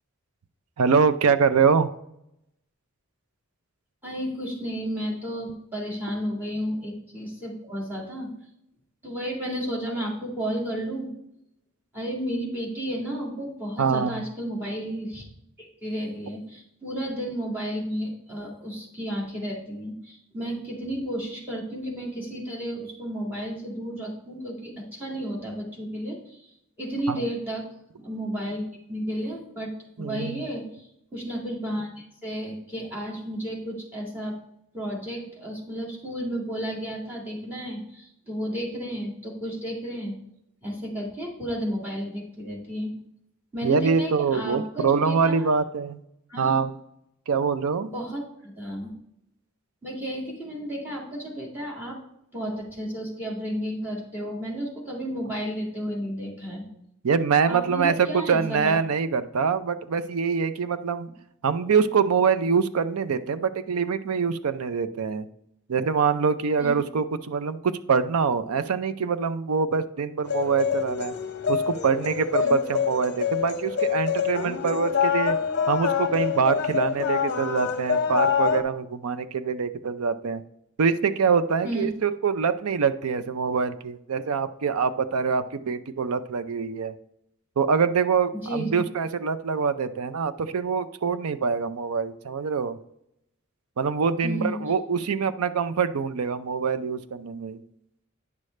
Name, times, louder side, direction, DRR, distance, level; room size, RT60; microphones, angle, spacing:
voice 1, 0.8-1.9 13.8-14.2 27.1-27.3 30.0-30.4 43.6-46.0 46.4-46.7 47.3-47.9 57.0-61.1 61.4-65.3 65.7-71.1 71.5-75.4 75.7-80.4 80.8-86.9 87.6-92.8 93.8-97.6, right 5 dB, 80° right, 13 dB, 0.5 m, -24 dB
voice 2, 4.0-8.3 9.0-11.1 11.9-15.2 15.6-26.5 26.8-27.7 28.0-28.6 28.9-29.7 30.0-34.4 34.7-40.1 40.6-42.9 43.5-45.4 46.3-46.6 47.9-48.9 49.8-52.0 52.3-56.7 57.4-58.8 66.6-66.7 72.4-72.5 81.6-81.9 88.3-88.7 94.2-94.6, equal, 10° right, -2 dB, 2.1 m, -32 dB
sound 1, 70.2-78.6, left 7 dB, 50° left, 0.7 m, -26 dB
9.5 x 6.4 x 3.2 m, 0.77 s
head